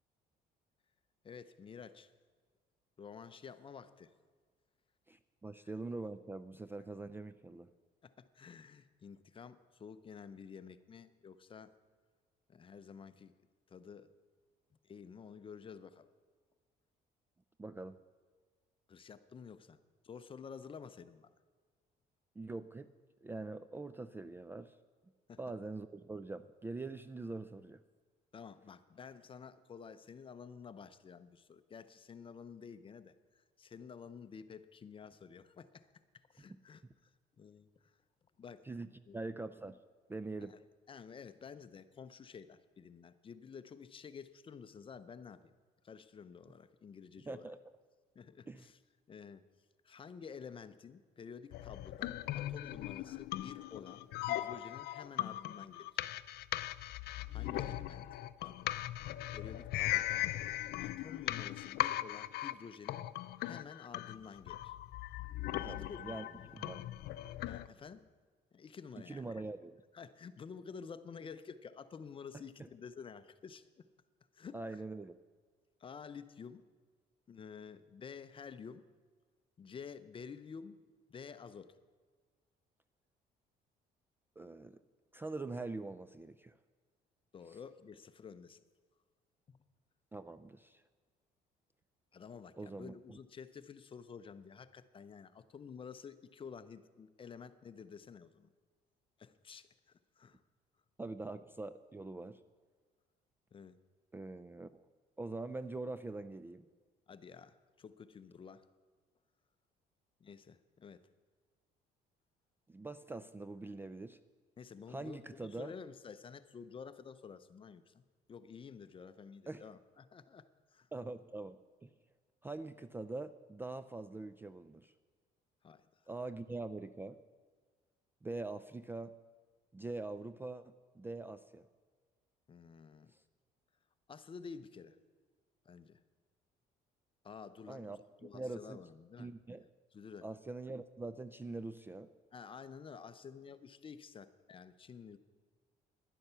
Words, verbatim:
Evet Miraç. Rövanşı yapma vakti. Başlayalım Rövanş abi. Bu sefer kazanacağım inşallah. İntikam soğuk yenen bir yemek mi yoksa e, her zamanki tadı değil mi onu göreceğiz bakalım. Bakalım. Hırs yaptın mı yoksa? Zor sorular hazırlamasaydın bana. Yok hep yani orta seviye var. Bazen zor soracağım. Geriye düşünce zor soracağım. Tamam bak ben sana kolay senin alanına başlayan bir soru. Gerçi senin alanın değil gene de. Senin alanın deyip hep kimya soruyorum. Bak Fizik kimyayı kapsar. Deneyelim. yani evet bence de komşu şeyler bilimler. Birbiriyle çok iç içe geçmiş durumdasınız abi ben ne yapayım? Karıştırıyorum da olarak İngilizceci olarak. Ee, hangi elementin periyodik tabloda atom numarası bir olan hidrojenin hemen ardından gelir? Hangi element, pardon, periyodik tabloda atom numarası bir olan hidrojenin hemen ardından gelir? Hatırlıyor Yani iki numara. musun? Efendim? İki numara İki yani. numara geldi. Bunu bu kadar uzatmana gerek yok ki. Atom numarası ikidir desene arkadaş. Aynen öyle. A. Lityum, e, B. Helyum, C. Berilyum, D. Azot. Ee, sanırım helyum olması gerekiyor. Doğru. Bir sıfır öndesin. Tamamdır. Adama bak O ya böyle zaman uzun çetrefilli soru soracağım diye. Hakikaten yani atom numarası iki olan hid- element nedir desene o zaman. Bir şey. tabii daha kısa yolu var. Evet. Ee, o zaman ben coğrafyadan geleyim. Hadi ya. Çok kötüyüm dur la. Neyse. Evet. Basit aslında bu bilinebilir. Neyse bunu, Hangi bunu, bunu kıtada soruyorum sen hep co- coğrafyadan sorarsın lan yoksa. Yok iyiyimdir coğrafyam iyidir. Tamam. Tamam tamam. Hangi kıtada daha fazla ülke bulunur? Hayda. A. Güney Amerika, B. Afrika, C. Avrupa, D. Asya. Hmm. Asya'da değil bir kere. Bence. Aa dur lan Aynı uzak Doğu Asya'nın Asyalar yarısı var orada, değil mi? Çin'de. Dur dur. Asya'nın yarısı zaten Çin'le Rusya. Ha, aynen öyle. Asya'nın ya üçte ikisi zaten. Yani Çin,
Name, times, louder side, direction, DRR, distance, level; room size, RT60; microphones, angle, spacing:
voice 1, 1.2-2.1 3.0-4.1 8.0-11.7 12.5-13.3 13.7-14.1 14.8-16.1 18.9-21.3 25.3-25.4 28.3-35.9 36.1-37.9 38.4-38.7 39.1-39.2 40.4-45.5 45.8-47.5 48.1-48.8 49.1-49.4 49.8-56.0 57.3-58.1 58.4-58.7 59.3-60.3 60.8-63.1 63.4-64.8 65.6-66.6 67.5-68.1 68.5-69.4 69.9-73.9 74.3-74.8 75.8-76.6 77.3-78.8 79.6-80.8 81.1-81.8 87.3-88.6 92.1-98.5 99.2-100.4 103.5-103.8 107.1-108.7 110.2-111.0 114.6-120.9 125.6-126.0 132.5-133.1 134.1-135.0 135.7-136.0 137.2-139.3 139.9-140.3 142.3-145.2, left 6 dB, 30° left, 13 dB, 0.6 m, -51 dB
voice 2, 5.1-7.7 17.6-18.0 22.4-22.9 23.2-24.7 25.4-27.8 38.7-39.8 40.1-40.5 47.3-47.6 48.5-48.7 65.6-66.3 66.5-66.8 69.1-69.8 74.5-75.2 84.4-84.8 85.1-86.6 90.1-90.8 92.6-93.2 101.0-102.4 104.1-104.8 105.2-106.7 112.7-114.2 114.9-115.7 119.5-119.6 120.9-121.9 122.4-124.9 126.1-127.2 128.2-129.1 129.7-131.6 133.1-133.2 137.7-138.0 138.3-138.8 139.2-139.6 140.2-142.1, right 3 dB, 15° right, 13 dB, 0.3 m, -44 dB
sound 1, 51.5-67.7, left 15 dB, 70° left, 0.4 m, -39 dB
11.0 x 10.0 x 6.8 m, 1.5 s
cardioid pair, 110°, 17 cm